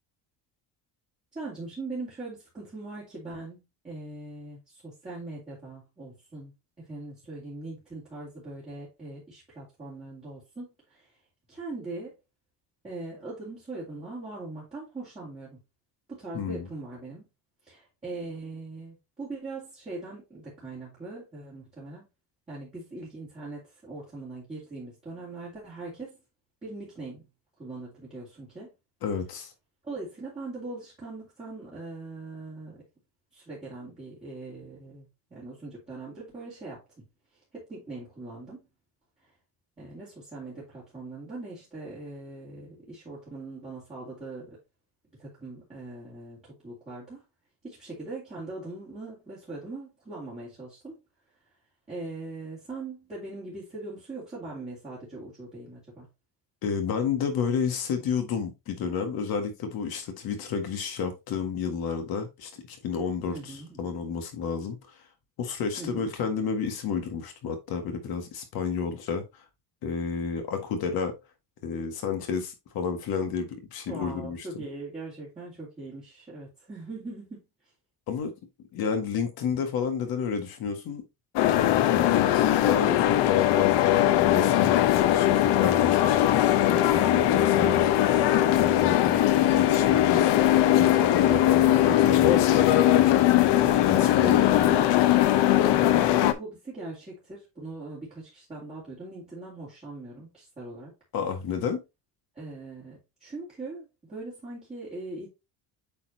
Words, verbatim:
Cancığım, şimdi benim şöyle bir sıkıntım var ki ben eee, sosyal medyada olsun, efendim söyleyeyim LinkedIn tarzı böyle eee, iş platformlarında olsun. Kendi eee, adım soyadımla var olmaktan hoşlanmıyorum. Bu tarz bir Hmm. yapım var benim. Eee, bu biraz şeyden de kaynaklı eee, muhtemelen. Yani biz ilk internet ortamına girdiğimiz dönemlerde herkes bir nickname kullanırdı biliyorsun ki. Evet. Dolayısıyla ben de bu alışkanlıktan eee süre gelen bir eee, yani uzunca bir dönemdir böyle şey yaptım. Hep nickname kullandım. Eee, ne sosyal medya platformlarında ne işte eee, iş ortamının bana sağladığı bir takım eee, topluluklarda hiçbir şekilde kendi adımı ve soyadımı kullanmamaya çalıştım. Eee, sen de benim gibi hissediyor musun yoksa ben mi sadece ucubeyim acaba? E, ben de böyle hissediyordum bir dönem. Özellikle bu işte Twitter'a giriş yaptığım yıllarda işte Hı hı, iki bin on dört falan olması lazım. O hı süreçte böyle hı, kendime bir isim uydurmuştum. Hatta böyle biraz İspanyolca e, Acudela e, Sanchez falan filan diye bir bir şey Wow, çok uydurmuştum. iyi. Gerçekten çok iyiymiş. Evet. Ama yani LinkedIn'de falan neden öyle düşünüyorsun? E, LinkedIn daha böyle bağlı, daha resmi bir şekillerde keşfediliyor ya. Mesela LinkedIn için o sitelerden iletişim kurabiliyorum. Hobisi gerçektir. Bunu e, birkaç kişiden daha duydum. LinkedIn'den hoşlanmıyorum kişisel olarak. Aa, neden? Ee, çünkü böyle sanki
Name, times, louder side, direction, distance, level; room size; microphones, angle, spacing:
voice 1, 1.3-6.5 6.8-11.1 11.5-12.1 12.8-15.6 16.1-17.2 17.6-22.1 22.5-26.2 26.6-27.3 27.6-28.7 29.8-32.8 33.3-37.1 37.5-38.7 39.2-39.3 39.8-44.6 45.2-47.2 47.6-51.0 51.9-56.1 63.3-64.0 65.8-66.1 73.9-77.4 89.8-90.3 91.3-91.9 92.2-92.4 93.4-94.9 95.7-100.9 102.3-105.3, right 2 dB, 15° right, 2.9 m, -41 dB
voice 2, 16.3-16.7 29.0-29.5 56.6-64.8 65.4-69.2 69.8-71.1 71.6-74.6 78.1-78.3 78.7-81.0 81.4-88.2 88.5-89.2 89.5-90.2 90.8-92.6 93.6-94.7 101.1-101.8, left 6 dB, 60° left, 1.8 m, -31 dB
sound 1, 81.4-96.3, left 13 dB, 90° left, 0.9 m, -21 dB
8.6 x 4.3 x 2.8 m
cardioid pair, 175°, 41 cm